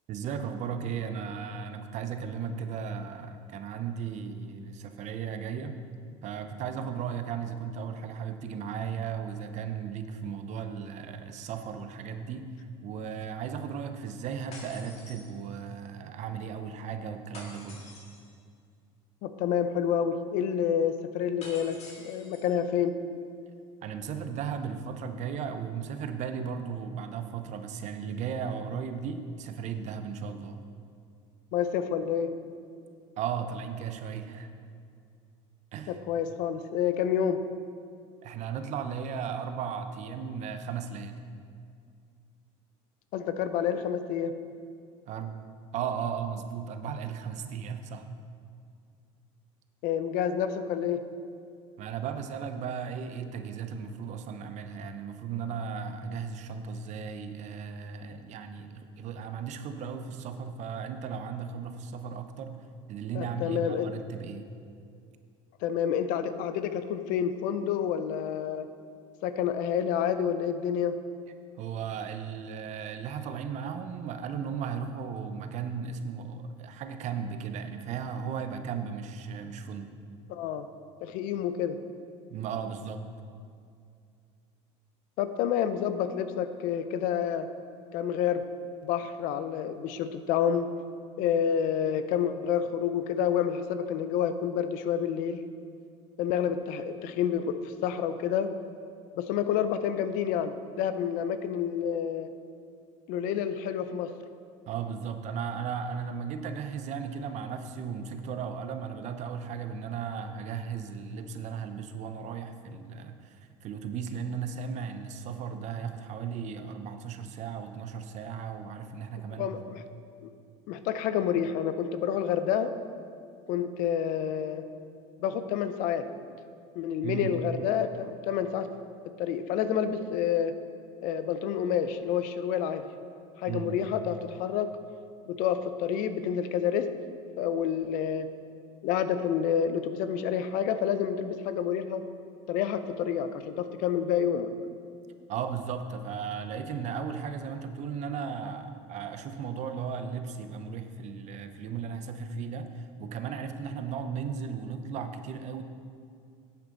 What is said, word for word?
ازيك؟ اخبارك ايه؟ انا انا كنت عايز اكلمك كده. كان عندي سفريه جايه، فكنت عايز اخد رايك، يعني اذا كنت اول حاجه حابب تيجي معايا، واذا كان ليك في موضوع ال- السفر والحاجات دي. وعايز اخد رايك في ازاي هبدا ارتب واعمل ايه اول حاجه والكلام ده كله. طب تمام، حلو أوي. إيه السفرية اللي جاية لك؟ آه، مكانها فين؟ انا مسافر دهب الفتره الجايه، ومسافر بالي برضو بعدها بفتره، بس يعني اللي جايه قريب دي سفريه دهب ان شاء الله. مصيف ولا إيه؟ اه، طالعين كده شويه. طب كويس خالص. إيه كام يوم؟ احنا هنطلع اللي هي اربع ايام، خمس ليالي. قصدك أربع ليالي خمس أيام؟ أرب... اه اه اه مظبوط، اربع ليالي خمس ايام صح. إيه، مجهز نفسك ولا إيه؟ ما انا بقى بسألك بقى ايه ايه التجهيزات اللي المفروض اصلا نعملها، يعني المفروض ان انا اجهز الشنطة ازاي؟ آه يعني انا ما عنديش خبرة قوي في السفر، فانت لو عندك خبرة في السفر اكتر تدلني طب اعمل ايه تمام. بقى أنت وارتب ايه. تمام أنت عد- قعدتك هتكون فين؟ فندق ولا سكن أهالي عادي ولا إيه الدنيا؟ هو ال- اللي احنا طالعين معاهم قالوا ان هم هيروحوا مكان اسمه حاجة كامب كده، يعني فيها هو هيبقى كامب مش مش فندق. آه، تخييم وكده. اه بالظبط. طب تمام، ظبط لبسك آه، كده. كام غير بحر على بالشورت بتاعهم. آه، كام غير خروج وكده، واعمل حسابك إن الجو هيكون برد شوية بالليل، لأن أغلب التح... التخييم بيكون في الصحراء وكده. بس هما يكون أربع أيام جامدين، يعني دهب من الأماكن ال- القليلة الحلوة في مصر. اه بالظبط. انا انا انا لما جيت اجهز يعني كده مع نفسي ومسكت ورقه وقلم، انا بدات اول حاجه بان انا اجهز اللبس اللي انا هلبسه وانا رايح في ال- في الاتوبيس، لان انا سامع ان السفر ده هياخد حوالي اربعتاشر ساعه و12 ساعه، وعارف ان احنا هو كمان. مح- محتاج حاجة مريحة. أنا كنت بروح الغردقة، كنت آه، باخد ثمان ساعات من المنيا مم. للغردقة، ثمان ساعات في الطريق، فلازم ألبس آه، آه، بنطلون قماش اللي هو الشروال العادي. حاجة مريحة مم. تعرف تتحرك وتقف في الطريق، بتنزل كذا ريست. القعدة في ال- الأتوبيسات مش أريح حاجة، فلازم تلبس حاجة مريحة تريحك في طريقك عشان تعرف تكمل باقي يومك. اه بالظبط. فلقيت ان اول حاجه زي ما انت بتقول ان انا اشوف موضوع اللي هو اللبس يبقى مريح في ال- في اليوم اللي انا هسافر فيه ده. وكمان عرفت ان احنا بنقعد ننزل ونطلع كتير قوي.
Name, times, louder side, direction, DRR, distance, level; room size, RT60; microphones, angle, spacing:
voice 1, 0.1-5.8 6.2-12.5 12.8-17.8 23.8-30.6 33.2-34.5 35.7-36.0 38.2-41.2 45.1-45.4 45.7-48.1 51.8-62.6 62.9-64.5 71.6-79.9 82.3-83.0 104.7-119.5 127.0-127.4 133.5-133.8 145.3-155.6, right 7 dB, 50° right, 8 dB, 0.8 m, -36 dB
sound 1, 14.5-15.8 17.3-18.3 21.4-22.6, left 2 dB, 45° left, 2.3 m, -48 dB
voice 2, 19.2-23.0 31.5-32.3 35.9-37.4 43.1-44.3 49.8-51.1 63.1-63.9 65.6-68.7 69.2-71.0 80.3-80.7 81.0-81.8 85.2-87.5 87.9-88.4 88.8-90.7 91.2-95.4 96.2-98.5 99.2-102.3 103.1-104.1 119.4-119.8 120.2-120.3 120.7-122.7 123.5-124.7 125.2-126.1 126.8-128.7 129.1-130.5 131.0-132.9 133.4-134.7 135.3-136.9 137.4-138.3 138.8-142.0 142.5-144.5, left 8 dB, 65° left, 11 dB, 0.6 m, -29 dB
10.5 x 8.1 x 3.9 m, 2.4 s
supercardioid pair, 110°, 15 cm